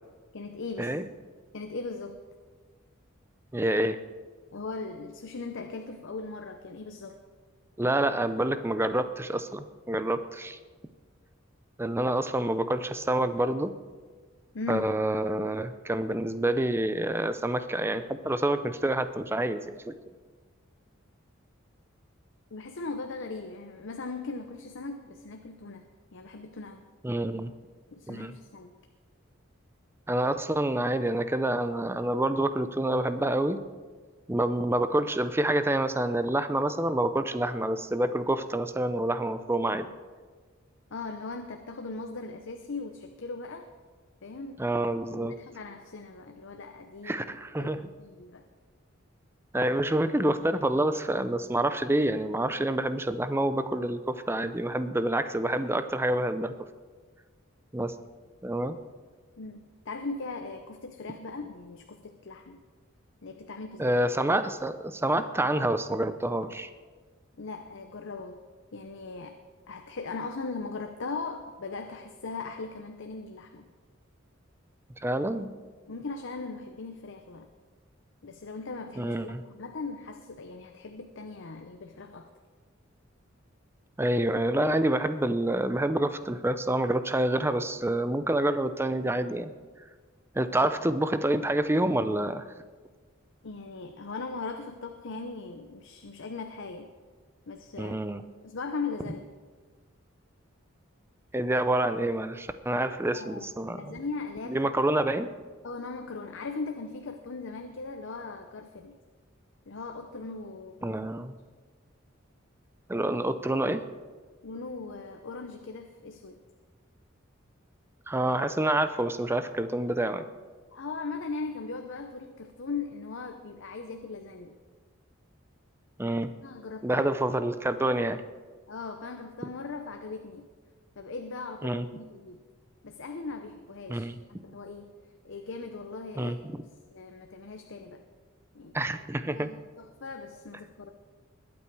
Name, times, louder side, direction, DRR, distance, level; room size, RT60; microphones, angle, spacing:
voice 1, 0.3-1.1 1.5-2.2 4.5-7.2 14.5-14.8 22.5-26.8 27.9-28.7 40.9-43.7 44.2-44.7 45.1-47.2 47.6-48.5 59.4-62.6 63.2-64.0 67.4-68.4 68.7-69.4 69.7-73.7 75.9-77.5 78.2-82.3 93.4-96.9 97.5-98.0 98.4-99.2 103.1-104.8 105.6-109.0 109.7-110.9 114.4-116.4 120.7-124.6 126.4-127.3 128.7-130.5 131.0-132.4 132.8-134.1 134.4-134.9 135.2-136.4 136.9-138.0 138.5-138.7 139.2-140.9, left 3 dB, 65° left, 6 dB, 0.8 m, -39 dB
voice 2, 3.5-4.0 7.8-10.6 11.8-13.7 14.7-19.9 27.0-27.5 28.1-28.4 30.1-33.6 34.3-39.9 44.6-45.3 47.0-47.8 49.5-56.5 57.7-57.9 58.4-58.8 63.8-66.7 75.0-75.5 79.0-79.4 84.0-89.5 90.4-92.4 97.8-98.2 101.3-104.0 104.5-105.3 110.8-111.3 112.9-113.8 118.1-120.2 126.0-126.3 126.8-128.2 131.6-131.9 133.9-134.2 136.2-136.4 138.7-139.5, right 1 dB, 10° right, 11 dB, 0.6 m, -27 dB
21.0 x 8.6 x 4.7 m, 1.4 s
head